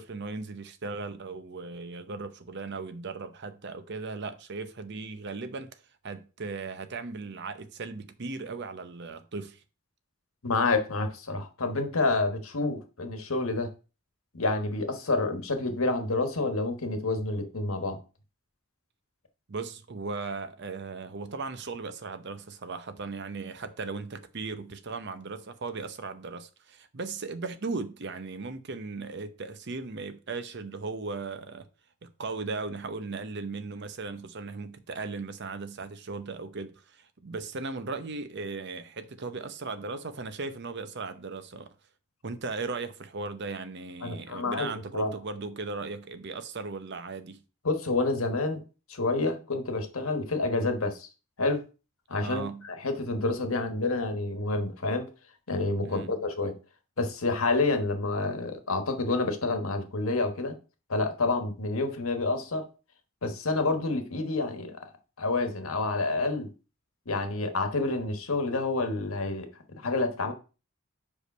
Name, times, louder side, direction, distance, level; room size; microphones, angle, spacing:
voice 1, 0.0-5.8 6.0-9.6 19.5-31.7 32.0-41.7 42.2-47.4 52.2-52.7 55.8-56.2, right 4 dB, 55° right, 0.7 m, -37 dB
voice 2, 10.4-13.7 14.3-18.0 44.0-44.7 44.9-45.1 47.6-48.6 48.9-51.1 51.4-51.6 52.1-55.1 55.5-56.5 57.0-60.5 60.9-62.6 63.2-64.8 65.2-66.5 67.1-70.3, left 3 dB, 90° left, 1.3 m, -28 dB
5.1 x 4.9 x 5.4 m
head